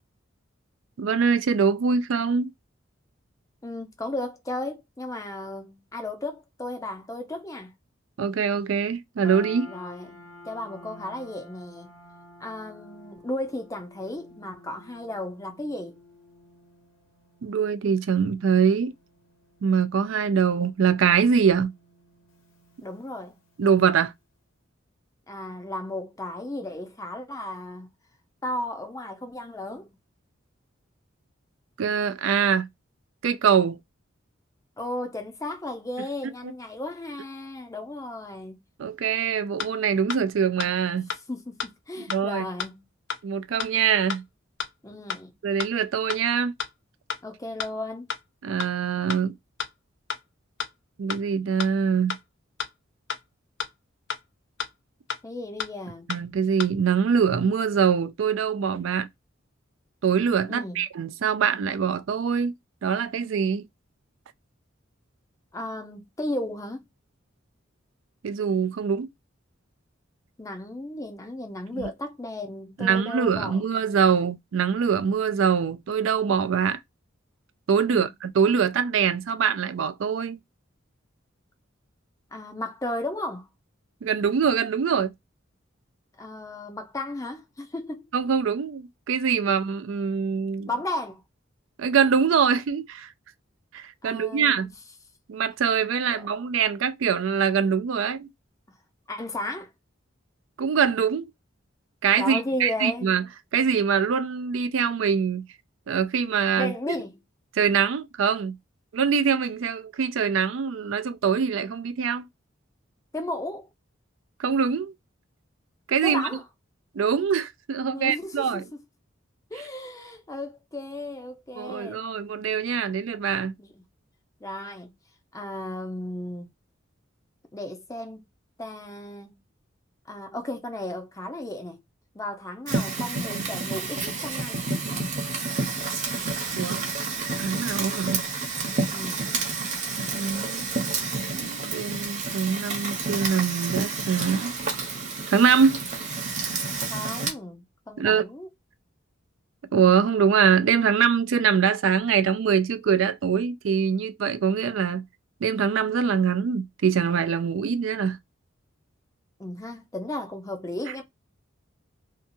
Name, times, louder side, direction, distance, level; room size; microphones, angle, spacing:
voice 1, 1.0-2.5 8.2-9.7 17.4-18.9 19.6-21.7 23.6-24.1 31.8-32.7 33.2-33.8 36.4-36.5 38.8-41.1 42.1-42.5 43.2-44.2 45.4-46.5 48.4-49.3 51.0-52.2 56.1-59.1 60.0-62.5 62.8-63.7 68.2-69.1 71.7-71.9 72.8-76.8 77.7-80.4 84.0-85.1 88.1-90.7 91.8-93.1 93.7-94.7 95.3-98.3 100.6-101.3 102.0-103.2 103.5-105.5 105.9-106.7 107.6-108.6 108.9-112.3 114.4-114.9 115.9-116.2 116.9-118.6 121.6-123.5 136.5-136.8 137.3-138.2 140.1-140.6 141.3-144.5 145.3-145.8 148.0-148.2 149.7-155.0 155.4-158.2, right 7 dB, 70° right, 0.4 m, -23 dB
voice 2, 3.6-7.7 9.7-10.2 10.4-11.9 12.4-16.0 22.8-23.4 25.3-27.9 28.4-29.9 34.8-38.6 41.3-42.9 44.8-45.3 47.2-48.1 55.2-56.1 60.5-60.8 65.5-66.9 70.4-73.6 77.9-78.1 82.3-83.5 86.2-88.1 90.7-91.2 94.0-94.7 96.1-96.2 99.1-99.7 102.2-103.1 106.6-107.2 113.1-113.7 116.0-116.4 117.9-118.8 119.5-122.0 123.6-123.7 124.4-124.9 125.3-126.5 127.5-128.2 128.6-129.4 130.1-131.8 132.1-134.6 138.9-139.3 146.9-148.5 159.4-161.0, left 1 dB, 15° left, 0.5 m, -34 dB
sound 1, 9.2-23.6, left 2 dB, 85° left, 1.1 m, -50 dB
sound 2, 39.6-39.7 40.1-40.2 40.6-40.7 41.1-41.2 41.6-41.7 42.1-42.2 42.6-42.7 43.1-43.2 43.6-43.7 44.1-44.2 44.6-44.7 45.1-45.2 45.6-45.7 46.1-46.2 46.6-46.7 47.1-47.2 47.6-47.7 48.1-48.2 48.6-48.7 49.1-49.2 49.6-49.7 50.1-50.2 50.6-50.7 51.1-51.2 51.6-51.7 52.1-52.2 52.6-52.7 53.1-53.2 53.6-53.7 54.1-54.2 54.6-54.7 55.1-55.2 55.6-55.7 56.1-56.2 56.6-56.7, left 7 dB, 65° left, 0.5 m, -31 dB
Fire, 132.7-147.3, right 4 dB, 40° right, 0.9 m, -30 dB
2.7 x 2.3 x 2.6 m
head